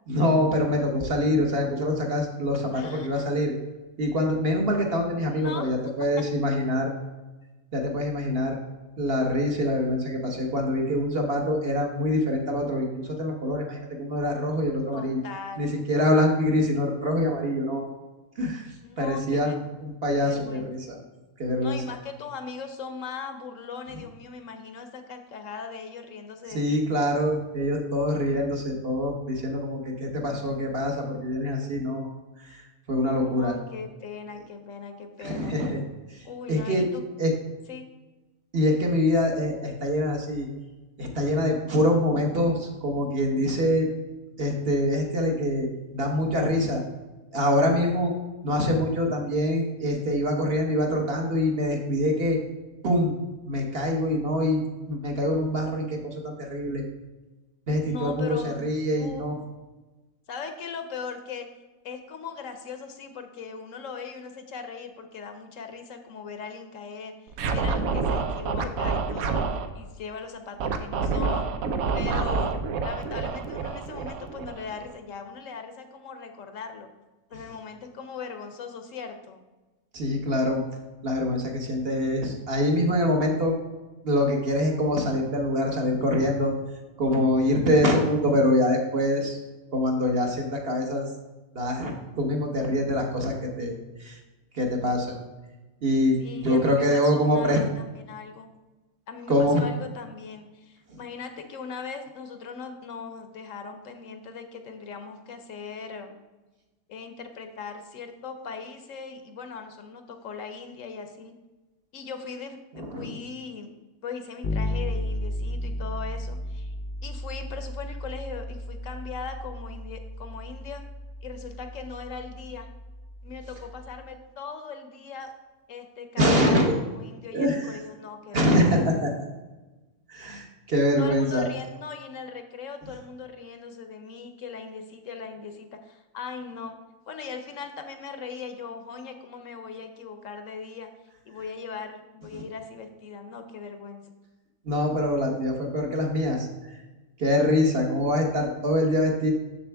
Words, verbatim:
No, pero me tocó salir, o sea, me puse los, sacas- los zapatos porque iba a salir. Y cuando, menos mal que estaban de mis amigos, No, pero ya te puedes imaginar, ya te puedes imaginar la risa y la vergüenza que pasé cuando vi que un zapato era muy diferente al otro, incluso hasta en los colores. Imagínate que uno era rojo y el otro amarillo. Ni total. siquiera blanco y gris, sino rojo y amarillo. No, no. No, qué, Parecía ver- un qué payaso, qué vergüenza. risa, qué No, y vergüenza. más que tus amigos son más burlones, Dios mío, me imagino esa carcajada de ellos riéndose de Sí, ti. claro, ellos todos riéndose, todos diciendo como que, ¿qué te pasó? ¿Qué pasa? ¿Por qué vienes así? No, no, fue una locura. No, qué pena, qué pena, qué pena. Uy, Es no, y que, tú, es, sí. y es que mi vida eh, está llena así, está llena de puros momentos, como quien dice, este, este, de que dan mucha risa. Ahora mismo, no hace mucho también, este, iba corriendo, iba trotando y me descuidé que, ¡pum!, me caigo y no, y me caigo en un barro y qué cosa tan terrible. Ves, y todo el No, mundo se pero, ríe y uff, no. ¿sabes qué es lo peor? Que es como gracioso, sí, porque uno lo ve y uno se echa a reír porque da mucha risa como ver a alguien caer, ver a alguien que se equivoca y todo y lleva los zapatos que no son, pero lamentablemente uno en ese momento pues no le da risa, ya a uno le da risa como recordarlo, pero en el momento es como vergonzoso, ¿cierto? Sí, claro, la vergüenza que sientes es ahí mismo en el momento, lo que quieres es como salir del lugar, salir corriendo, como irte de ese mundo, pero ya después, cuando ya sientas cabezas, ah, tú mismo te ríes de las cosas que te, que te pasan. Y Sí, y yo a mí creo me que debo pasó como, una pre vez también algo. A mí me como, pasó algo también. Imagínate que una vez nosotros nos, nos dejaron pendientes de que tendríamos que hacer, eh, interpretar ciertos países y, y bueno, a nosotros nos tocó la India y así. Y yo fui, de, fui, pues hice mi traje de indiecito y todo eso. Y fui, pero eso fue en el colegio, y fui cambiada como india, como india, y resulta que no era el día. Me tocó pasarme todo el día este, cambiada como indio y en el colegio, no, qué vergüenza. qué Todo el mundo vergüenza. riendo, no, y en el recreo todo el mundo riéndose de mí, que la indiecita y la indiecita. Ay, no. Bueno, y al final también me reía yo, joña, ¿cómo me voy a equivocar de día? Y voy a llevar, voy a ir así vestida. No, qué vergüenza. No, pero la tuya fue peor que las mías. Qué risa, ¿cómo vas a estar todo el día vestido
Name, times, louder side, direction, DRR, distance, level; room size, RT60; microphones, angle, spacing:
voice 1, 0.1-3.5 4.0-6.9 7.7-8.6 9.0-15.2 15.6-17.9 18.4-19.5 19.8-21.0 21.4-21.8 26.5-32.1 32.4-33.6 35.2-35.8 36.1-36.8 37.2-37.3 38.5-40.5 41.0-43.9 44.4-45.7 45.9-46.8 47.3-48.1 48.4-52.4 52.8-53.1 53.5-56.8 57.7-59.4 79.9-80.6 81.0-83.5 84.0-86.5 87.0-89.4 89.7-91.0 91.5-93.7 94.0-94.2 94.5-95.2 95.8-97.6 99.3-99.6 100.9-101.0 112.7-113.2 126.2-126.8 127.3-127.8 128.3-129.1 130.1-131.5 142.3-142.4 144.6-146.8 147.2-149.3, left 1 dB, 50° right, 1 dB, 1.2 m, -25 dB
voice 2, 2.7-3.4 5.2-5.7 14.9-15.8 18.8-19.6 20.2-20.9 21.6-26.8 33.2-35.6 36.2-37.0 37.7-37.9 57.9-58.6 58.9-59.2 60.3-61.5 61.8-69.5 69.7-71.5 71.9-72.5 72.8-76.9 77.3-79.4 96.2-98.5 99.1-106.2 106.9-111.3 111.9-113.7 114.0-116.7 117.0-120.8 121.2-122.7 123.2-125.3 125.7-126.7 126.9-128.8 131.0-136.8 137.1-140.9 141.3-144.1, left 5 dB, 70° left, 7 dB, 1.0 m, -39 dB
Scratching (performance technique), 67.3-69.7 70.6-74.9, right 4 dB, 90° right, 1.1 m, -28 dB
Bass guitar, 114.4-124.1, left 1 dB, 55° left, 0.6 m, -34 dB
6.9 x 6.7 x 3.4 m, 1.1 s
omnidirectional pair, 1.5 m